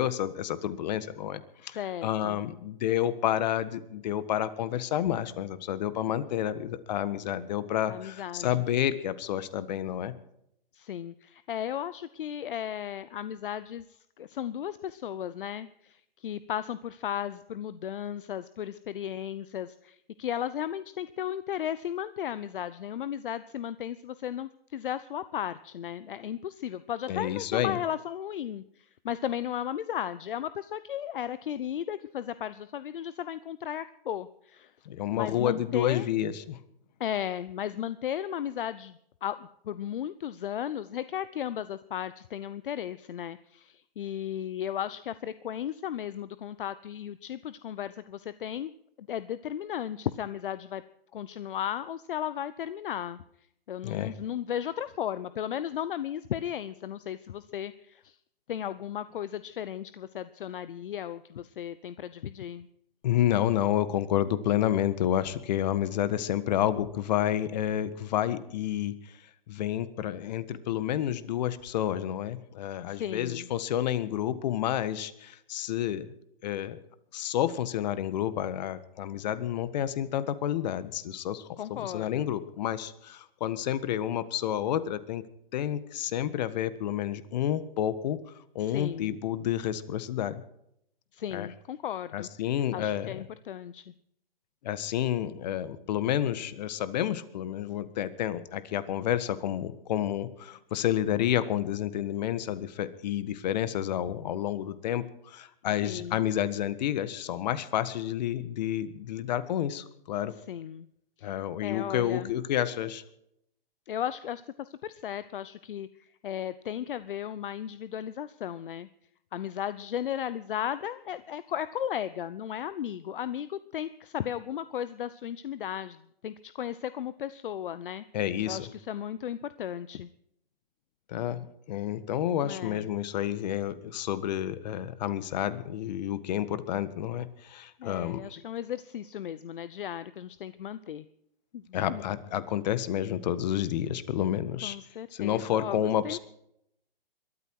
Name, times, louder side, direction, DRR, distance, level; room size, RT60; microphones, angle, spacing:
voice 1, 0.0-10.1 27.1-27.8 34.8-36.6 53.8-54.1 63.0-69.2 69.5-76.1 76.4-76.8 77.1-85.2 85.5-88.2 88.5-90.4 91.3-91.5 92.1-93.2 94.6-110.3 111.2-113.0 128.1-128.7 131.1-138.2 141.7-144.8 145.1-146.2, left 11 dB, 45° left, 15 dB, 1.5 m, -30 dB
voice 2, 1.6-2.4 7.9-8.6 10.7-34.7 35.1-36.1 37.0-48.7 49.0-50.8 51.1-53.2 53.7-58.2 58.5-62.7 72.9-73.5 81.6-82.3 88.6-89.1 91.1-92.3 92.7-93.9 105.8-106.2 110.5-110.9 111.2-111.3 111.6-112.3 113.9-118.9 119.3-128.0 128.5-130.1 132.4-132.9 137.8-141.1 141.5-141.6 141.9-142.0 144.6-146.2, left 10 dB, 65° left, 15 dB, 0.8 m, -35 dB
23.0 x 13.0 x 4.7 m, 0.75 s
hypercardioid pair, 140°, 29 cm